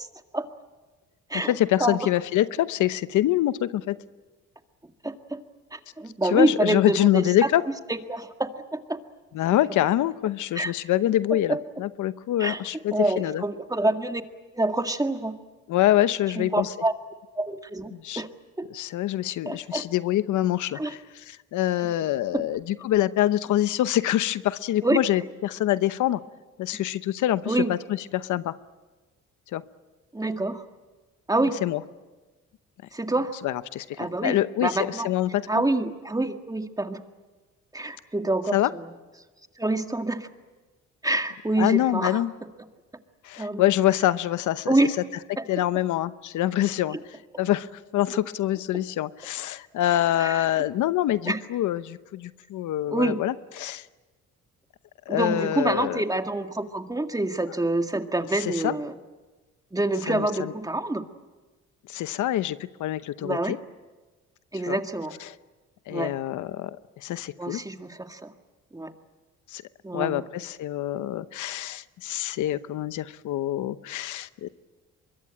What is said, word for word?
En fait, il y a personne qui m'a filé de clopes, c'est c'était nul mon truc, en fait. T Bah tu vois, oui, il j fallait me j'aurais dû demander demander des ça clopes. plus, c'est clair. Bah ouais, carrément, quoi. Je je me suis pas bien débrouillée là. Là, pour le coup, heu, j'ai pas été Ouais, finaude, hein. faut faudra mieux négocier la prochaine fois. Ouais, ouais, je je Tu vais y penser. penseras à de prison. J c'est vrai que je me suis je me suis débrouillée comme un manche, là. Heu, du coup, bah, la période de transition, c'est quand je suis partie, du coup, moi, Oui. j'avais personne à défendre parce que je suis toute seule. En plus, le Oui. patron est super sympa, tu vois? D'accord. Ah oui. C'est moi. Ouais, C'est toi? c'est pas grave, je Ah t'expliquerai. bah Bah, oui, le oui, bah c'est c'est maintenant. mon patron. Ah oui, ah oui, oui, pardon. J'étais Ça encore sur va? sur l'histoire d'avant. Oui, Ah j'ai non, faim. bah non. Pardon. Ouais, je vois ça, je vois ça, ça ça Oui. ça t'affecte énormément, hein, j'ai l'impression, hein. Va falloir va falloir qu'on trouve une solution, hein. Heu, non, non, mais du coup, heu, du coup du coup, heu, voilà, Oui. voilà. Donc du coup, maintenant, tu es, Heu bah, à ton propre compte et ça te ça te permet C'est ça. de de ne plus Ça me avoir de ça me compte à rendre. C'est ça et j'ai plus de problème avec Bah ouais. l'autorité, tu vois? Exactement. Et Ouais. heu et ça, c'est Moi cool. aussi, je veux faire ça. Ouais. C'est ouais, bah, Vraiment. après, c'est, heu, c'est, comment dire? Faut, heu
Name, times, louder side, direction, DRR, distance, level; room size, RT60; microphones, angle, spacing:
voice 1, 1.3-4.0 6.3-7.6 9.3-13.4 15.7-16.7 17.9-18.2 18.7-21.0 21.3-26.2 26.6-28.5 29.5-29.6 31.6-31.8 33.4-35.6 38.5-38.7 41.6-42.3 43.2-44.7 45.5-47.0 47.4-53.8 55.1-56.0 58.3-58.7 60.1-60.5 61.9-63.6 64.7-64.8 65.2-65.3 65.9-66.7 67.0-67.6 69.5-69.6 69.9-74.5, left 13 dB, 80° left, 14 dB, 0.9 m, -25 dB
voice 2, 5.0-5.4 5.7-7.5 7.9-9.0 10.6-10.7 11.5-11.6 12.4-12.6 12.9-14.2 14.5-15.4 16.4-16.9 17.4-18.3 18.6-18.7 19.5-19.8 20.7-20.9 22.3-22.4 24.8-25.0 26.7-26.8 27.5-27.7 30.1-30.6 31.3-31.6 32.9-33.3 34.0-35.1 35.5-37.0 37.7-38.9 39.6-40.3 41.0-42.2 43.4-43.6 44.7-44.9 45.4-45.5 50.2-50.4 51.3-51.4 52.9-53.2 55.1-58.9 59.7-61.0 63.2-63.6 64.5-65.1 65.9-66.1 67.4-68.3 68.7-68.9 69.8-70.2, right 2 dB, 10° right, 6 dB, 1.9 m, -26 dB
24.5 x 22.5 x 9.0 m, 1.2 s
cardioid pair, 90°, 30 cm